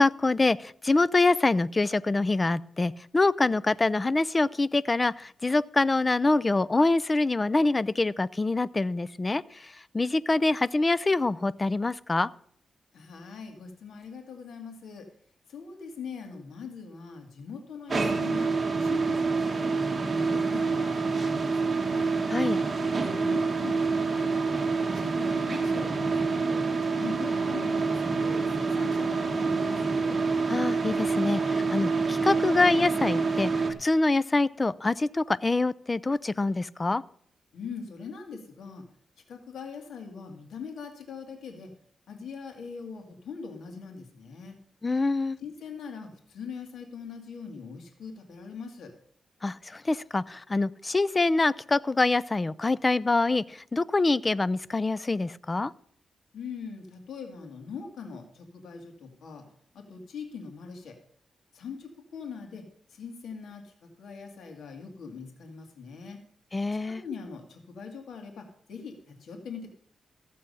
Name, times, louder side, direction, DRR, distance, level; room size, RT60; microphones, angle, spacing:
voice 1, 0.0-12.3 22.3-22.6 30.5-33.5 33.8-37.0 44.8-45.4 49.4-55.7 66.5-67.0, left 3 dB, 25° left, 18 dB, 0.4 m, -25 dB
voice 2, 12.9-15.1 15.5-18.5 18.8-21.1 21.4-22.2 23.0-24.6 24.9-26.7 27.0-30.2 37.5-38.8 39.3-41.7 42.1-44.6 45.4-48.9 56.3-59.4 59.7-61.0 61.5-62.6 62.9-66.2 66.9-69.7, left 5 dB, 85° left, 3 dB, 2.2 m, -42 dB
sound 1, 17.9-33.7, right 4 dB, 35° right, 1.7 m, -27 dB
14.5 x 7.6 x 5.5 m, 0.62 s
wide cardioid pair, 115°, 0 cm